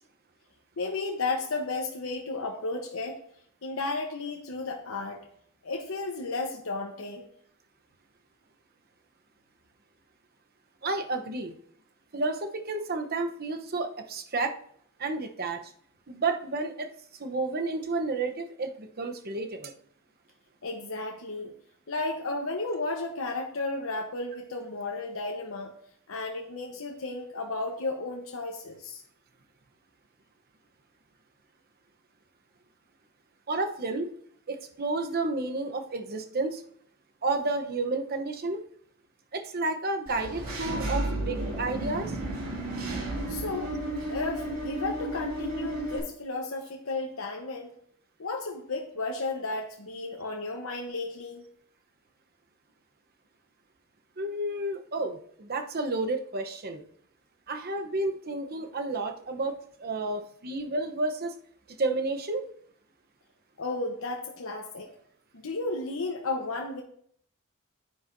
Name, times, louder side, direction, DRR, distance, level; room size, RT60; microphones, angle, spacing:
voice 1, 0.8-3.2 3.6-5.3 5.6-7.3 20.6-21.5 21.9-25.8 26.1-29.0 43.3-43.7 44.1-47.7 48.2-51.4 63.6-64.9 65.3-66.8, left 3 dB, 80° left, 1 dB, 0.9 m, -33 dB
voice 2, 10.8-11.5 12.1-14.5 15.0-15.6 16.1-16.9 17.2-19.7 33.5-34.1 34.5-36.6 37.2-38.6 39.3-42.1 54.2-56.8 57.5-61.3 61.8-62.4, right 2 dB, 50° right, 6 dB, 0.9 m, -31 dB
Engine / Mechanisms, 40.1-46.0, right 1 dB, 80° right, 2.9 m, -33 dB
9.8 x 8.6 x 2.6 m, 0.63 s
head